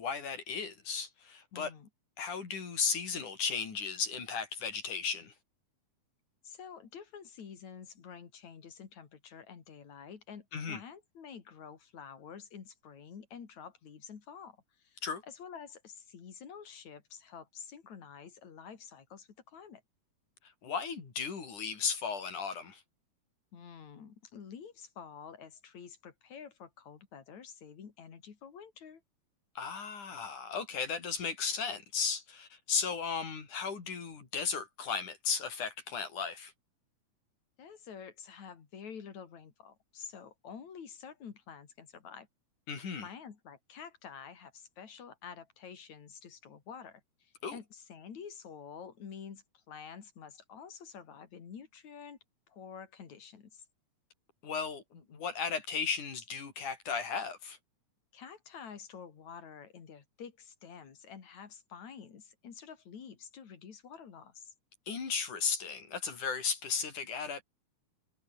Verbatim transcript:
why that is. But Mm. how do seasonal changes impact vegetation? So, different seasons bring changes in temperature and daylight, and Hmm. plants may grow flowers in spring and drop leaves in fall, True. as well as seasonal shifts help synchronize life cycles with the climate. Why do leaves fall in autumn? Hmm. Leaves fall as trees prepare for cold weather, saving energy for winter. Ah, okay, that does make sense. So, um, how do desert climates affect plant life? Deserts have very little rainfall, so only certain plants can survive. Hmm. Plants like cacti have special adaptations to store water. Ooh, And sandy soil means plants must also survive in nutrient poor conditions. well, what adaptations do cacti have? Cacti store water in their thick stems and have spines instead of leaves to reduce water loss. Interesting. That's a very specific adaptation.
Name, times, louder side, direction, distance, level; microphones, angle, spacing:
voice 1, 0.0-1.7 2.2-5.3 10.5-10.8 15.0-15.2 20.6-22.8 29.6-36.5 42.7-43.1 47.4-47.6 54.4-57.6 64.9-67.4, left 6 dB, 90° left, 5.7 m, -35 dB
voice 2, 1.5-1.9 6.4-19.8 23.5-29.0 37.6-42.3 43.0-52.2 52.5-53.6 58.1-64.5, left 7 dB, 70° left, 4.2 m, -49 dB
omnidirectional pair, 3.4 m